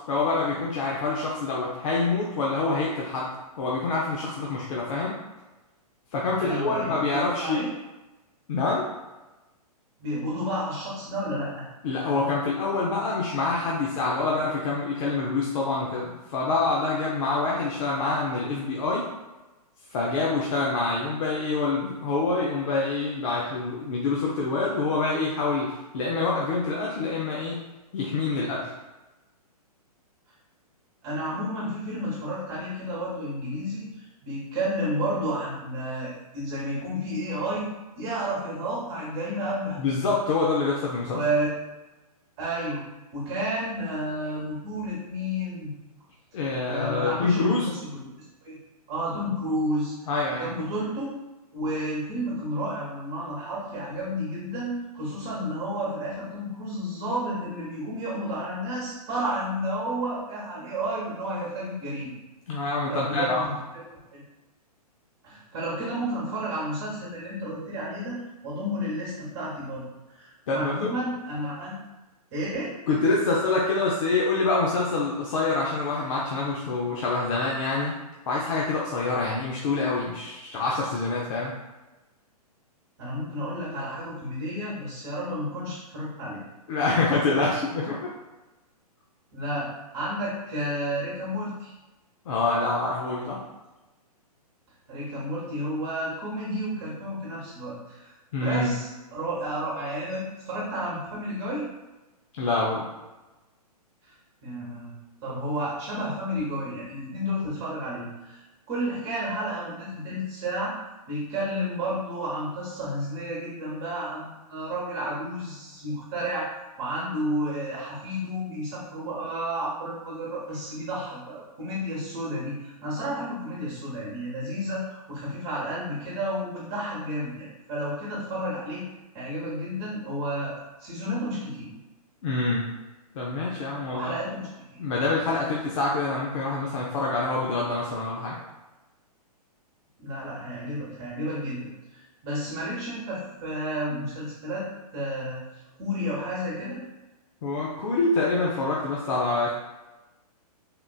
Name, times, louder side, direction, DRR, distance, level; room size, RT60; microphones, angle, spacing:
voice 1, 0.1-3.3 3.6-5.2 6.1-7.6 8.5-8.9 11.8-19.1 19.9-25.7 25.9-27.6 27.9-28.6 39.8-41.2 46.3-47.7 50.1-50.5 62.5-63.4 70.5-70.9 72.9-78.0 78.3-81.5 86.7-88.0 92.3-93.4 98.3-98.7 102.4-102.9 132.2-132.7 133.1-134.1 134.8-138.3 147.4-149.5, left 3 dB, 55° left, -3 dB, 0.6 m, -26 dB
voice 2, 6.4-7.7 10.0-11.6 31.0-37.7 38.0-39.9 41.1-41.5 42.4-42.8 43.1-45.7 46.6-48.1 48.4-48.6 48.9-49.9 50.4-51.1 51.5-62.1 62.8-63.4 64.1-64.2 65.2-69.8 70.1-71.8 72.3-72.7 83.0-86.4 89.3-91.7 94.9-101.7 104.1-104.2 104.4-105.0 105.2-110.7 111.1-116.5 116.8-128.8 129.1-131.7 133.9-134.8 140.0-141.7 141.9-144.6 144.9-145.4 145.8-146.8, equal, 40° right, -6 dB, 1.1 m, -31 dB
3.6 x 2.4 x 2.3 m, 1.1 s
hypercardioid pair, 125°, 20 cm